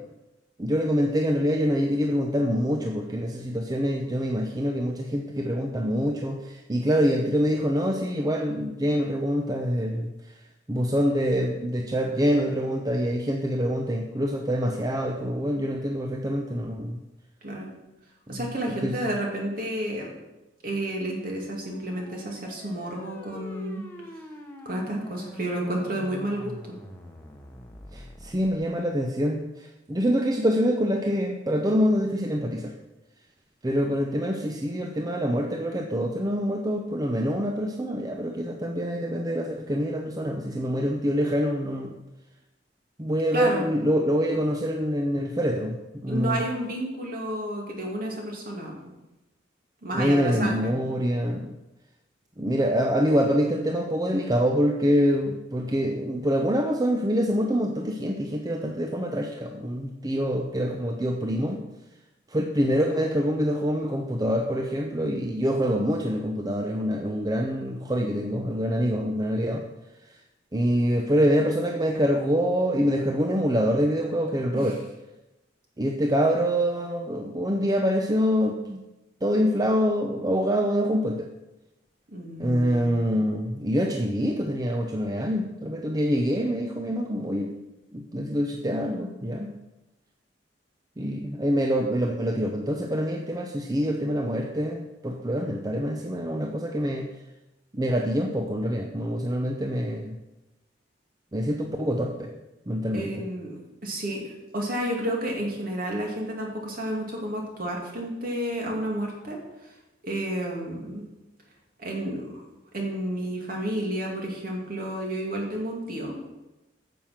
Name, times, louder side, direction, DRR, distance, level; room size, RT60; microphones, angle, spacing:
voice 1, 0.6-10.1 10.7-17.0 18.3-18.4 18.8-18.9 27.9-32.7 33.6-41.9 43.0-45.8 46.0-46.4 49.9-51.5 52.4-61.6 62.3-69.6 70.5-74.8 75.8-78.8 79.2-81.3 82.4-87.5 87.9-89.5 91.0-97.1 97.7-100.2 101.3-102.3 102.7-103.2, equal, 20° right, 3 dB, 0.7 m, -25 dB
voice 2, 17.4-17.7 18.3-20.1 20.6-23.8 24.6-26.8 43.3-43.7 46.1-48.8 49.8-50.7 74.5-74.7 82.1-83.4 102.9-109.7 110.0-111.0 111.8-112.4 112.7-116.2, right 1 dB, 50° right, 0 dB, 2.5 m, -31 dB
sound 1, 21.7-28.6, equal, 10° left, 1.1 m, -44 dB
9.4 x 7.4 x 5.9 m, 0.99 s
head